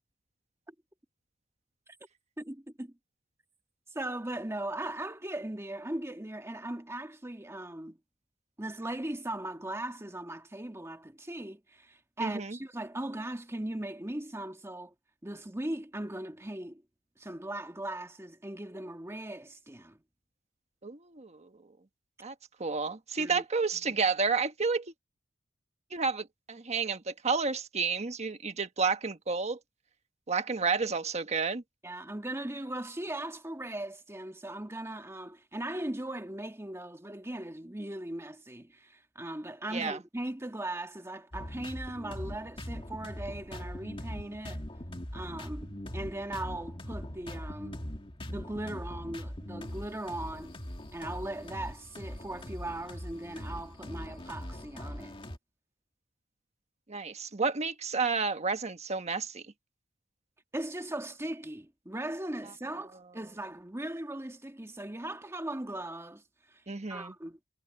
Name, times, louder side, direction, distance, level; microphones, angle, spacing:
voice 1, 2.4-2.9 3.9-8.0 8.6-14.9 15.2-16.8 17.2-20.0 23.2-23.4 31.8-44.6 45.1-47.9 48.3-50.6 50.9-55.1 60.5-66.2 66.5-66.6 66.9-67.4, right 1 dB, 15° right, 1.5 m, -39 dB
voice 2, 12.2-12.6 20.8-21.5 22.2-22.3 22.6-24.9 25.9-29.6 30.3-31.6 39.7-40.0 56.9-59.4 66.7-67.1, right 4 dB, 35° right, 1.3 m, -31 dB
sound 1, 41.3-55.4, equal, 30° left, 2.3 m, -41 dB
head